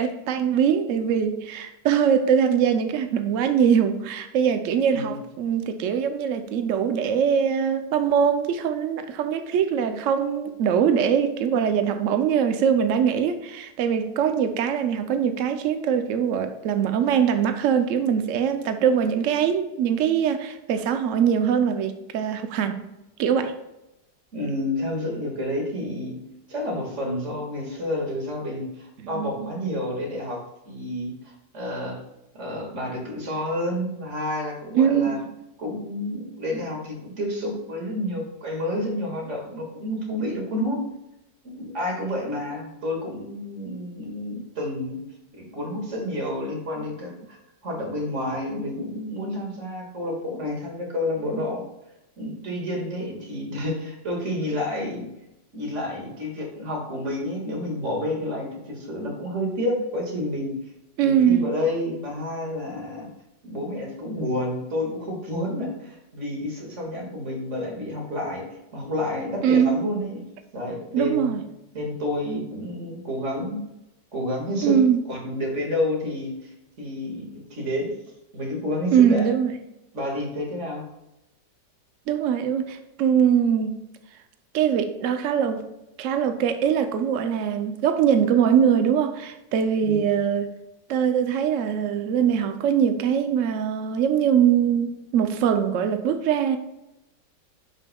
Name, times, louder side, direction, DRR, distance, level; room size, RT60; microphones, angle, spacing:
voice 1, 0.0-22.8 23.2-23.5 29.0-29.5 34.7-35.2 61.0-61.5 69.4-69.8 70.9-71.5 74.6-75.0 78.9-79.5 82.1-83.8 84.5-85.7 86.0-90.5 90.9-96.6, right 8 dB, 85° right, 8 dB, 0.6 m, -22 dB
voice 2, 24.3-26.2 26.5-30.4 30.7-32.0 32.3-35.2 35.6-40.8 41.4-45.0 45.3-47.4 47.6-51.6 52.2-55.1 55.5-60.5 61.0-63.1 63.4-68.5 68.7-70.2 70.5-71.4 71.7-73.6 74.1-74.8 75.1-76.5 76.8-77.9 78.3-79.3 79.9-80.8 89.8-90.1, left 1 dB, 40° right, -1 dB, 2.1 m, -29 dB
11.0 x 5.4 x 2.2 m, 0.91 s
omnidirectional pair, 2.0 m